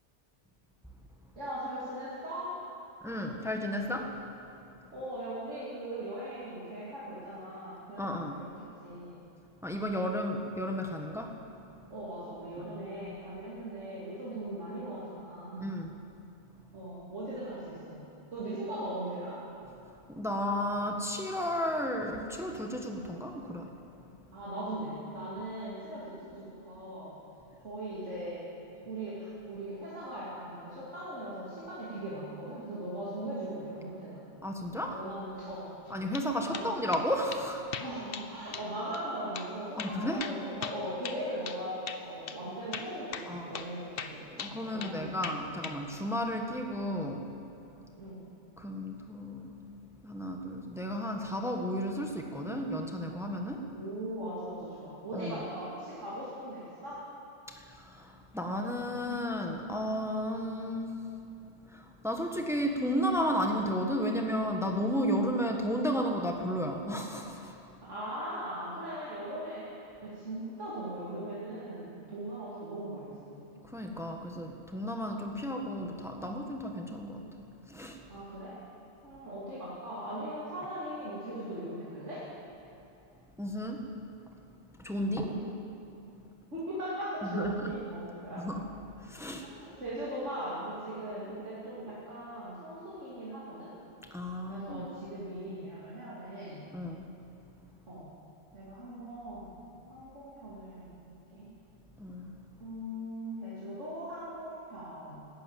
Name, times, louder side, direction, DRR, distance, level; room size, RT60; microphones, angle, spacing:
voice 1, 1.4-2.6 4.9-8.5 8.8-9.2 11.9-15.6 16.7-18.0 18.3-19.4 24.3-27.1 27.6-28.4 28.9-34.2 34.9-35.7 36.4-36.8 37.8-45.6 48.0-48.2 53.7-57.0 59.1-59.3 65.2-65.3 67.8-73.4 78.1-78.5 79.0-82.3 85.1-85.5 86.5-88.4 89.5-93.7 94.5-96.6 97.9-98.1 98.5-99.5 99.9-101.5 102.6-105.2, right 1 dB, 75° right, -8 dB, 3.2 m, -39 dB
voice 2, 3.0-4.1 8.0-8.4 9.6-11.3 12.6-13.2 15.6-15.9 20.1-23.7 34.4-35.0 35.9-37.8 39.8-40.3 43.3-43.6 44.3-47.3 48.6-49.5 50.0-53.6 55.1-55.4 57.5-61.0 61.7-67.7 73.6-77.2 77.7-78.0 83.4-83.9 84.8-85.3 87.2-87.7 88.4-88.6 89.0-89.5 94.1-94.9 96.7-97.1 102.0-102.3, equal, ahead, 3 dB, 1.1 m, -33 dB
sound 1, 35.9-36.3 36.5-37.1 37.3-37.4 37.7-38.3 38.5-38.7 38.9-39.0 39.4-39.5 39.8-41.6 41.9-42.0 42.3-42.4 42.7-43.7 44.0-45.0 45.2-45.8, left 7 dB, 55° left, 0.9 m, -39 dB
13.0 x 11.5 x 8.9 m, 2.7 s
omnidirectional pair, 1.2 m